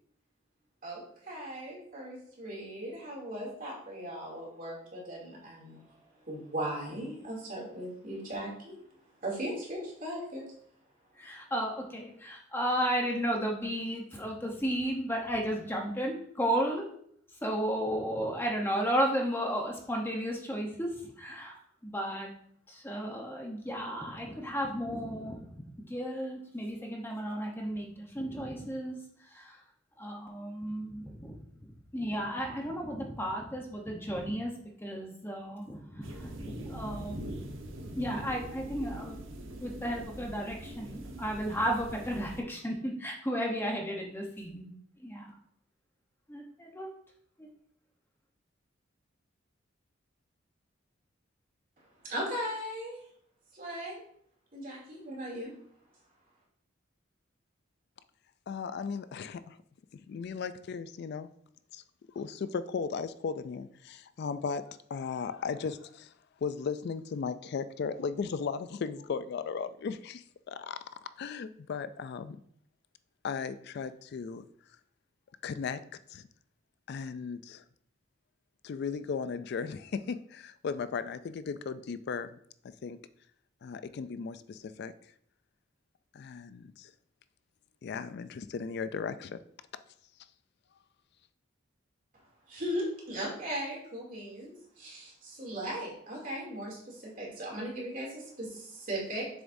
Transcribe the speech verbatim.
Okay, first read. How was that for y'all? What worked with them and why? I'll start with you, Jackie. Or Fierce, Fierce. Go ahead, Fierce. Uh, okay. Uh, I didn't know the beats of the scene, but I just jumped in cold. So I don't know. A lot of them were spontaneous choices, but uh, yeah, I could have more guilt. Maybe second time around, I can make different choices. Um, yeah, I, I don't know what the path is, what the journey is, because uh, um, yeah, I, I think uh, with the help of your direction, I will have a better direction where we are headed in the scene. Yeah, I, I don't. Okay. Slay. And Jackie, what about you? Uh, I mean, me like Fierce, you know, it's super cold, ice cold in here. Um, but uh, I just was listening to my character. Like, there's a lot of things going on around me. but um, I tried to connect and to really go on a journey with my partner. I think it could go deeper. I think uh, it can be more specific. And yeah, I'm interested in your direction. Okay, cool beans. Slay. Okay, more specific. So I'm gonna give you guys a specific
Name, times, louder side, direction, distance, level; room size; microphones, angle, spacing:
voice 1, 0.8-5.8 6.3-8.7 9.2-10.4 52.0-53.0 53.5-54.0 54.5-55.5 92.5-99.3, equal, 45° right, 2.6 m, -38 dB
voice 2, 11.2-16.9 17.4-21.6 21.8-22.3 22.7-25.6 25.9-29.0 29.3-29.6 30.0-31.3 31.6-34.5 34.8-37.3 38.0-39.2 39.6-44.7 45.0-45.3 46.3-46.9 47.4-47.5, equal, 10° left, 0.9 m, -33 dB
sound 1, 36.0-42.4, right 1 dB, 85° right, 1.1 m, -43 dB
voice 3, 58.5-59.6 59.9-61.3 61.7-61.8 62.1-64.6 64.9-66.1 66.4-70.8 71.2-72.4 73.2-74.4 75.4-75.8 76.1-76.3 76.9-77.6 78.6-82.3 82.8-83.0 83.6-84.9 86.1-86.9 87.8-89.4, left 5 dB, 55° left, 0.3 m, -36 dB
7.0 x 7.0 x 2.6 m
head